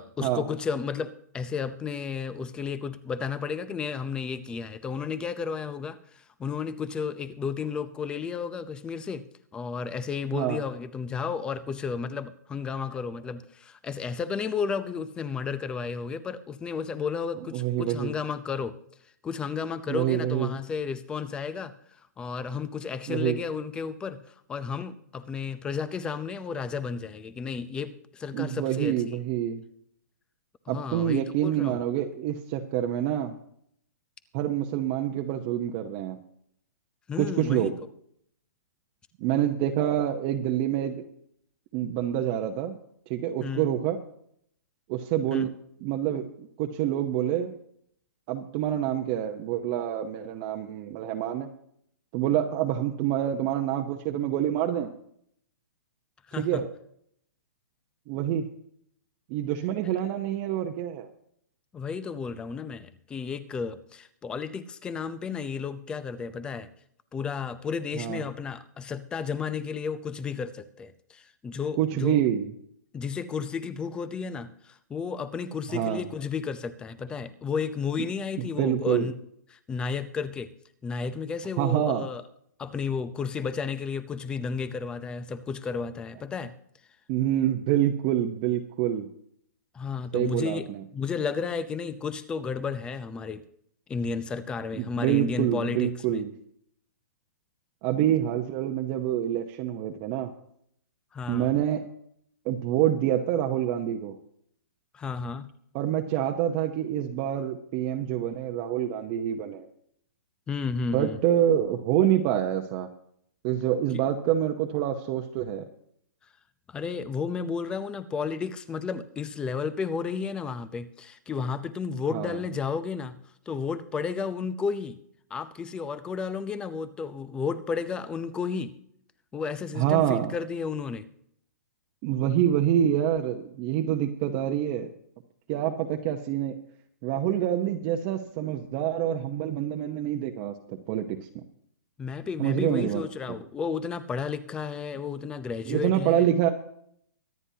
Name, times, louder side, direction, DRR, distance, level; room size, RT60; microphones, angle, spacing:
voice 1, 0.0-9.2 9.5-18.8 19.2-21.7 22.2-24.2 24.5-29.2 30.7-31.8 37.1-37.7 43.4-43.7 45.3-45.5 56.3-56.6 61.7-66.7 67.1-72.2 72.9-79.1 79.5-80.5 80.8-82.2 82.6-86.5 89.7-90.7 90.9-93.4 93.9-96.2 101.1-101.5 104.9-105.5 110.5-111.2 116.7-123.2 123.5-125.0 125.3-128.7 129.3-131.1 142.0-146.3, left 5 dB, 10° left, 14 dB, 0.6 m, -32 dB
voice 2, 17.5-18.1 19.9-20.5 23.1-23.4 28.3-29.6 30.7-33.3 34.3-36.2 37.2-37.7 39.2-41.0 41.7-42.8 43.1-44.0 44.9-45.5 45.8-47.5 48.3-51.5 52.1-54.9 56.4-56.7 58.1-58.5 59.3-61.1 67.9-68.2 71.8-72.5 75.7-76.1 78.0-78.1 78.6-79.1 81.6-82.1 87.1-89.1 90.1-90.8 94.7-96.3 97.8-100.3 101.3-101.9 102.4-104.2 105.7-109.7 110.9-112.9 113.4-115.7 122.1-122.4 129.7-130.3 132.0-134.9 135.5-136.6 137.0-141.3 142.4-143.0 143.3-143.4 145.7-146.5, right 11 dB, 30° right, 3 dB, 0.9 m, -26 dB
24.0 x 9.7 x 2.8 m, 0.68 s
hypercardioid pair, 160°, 10 cm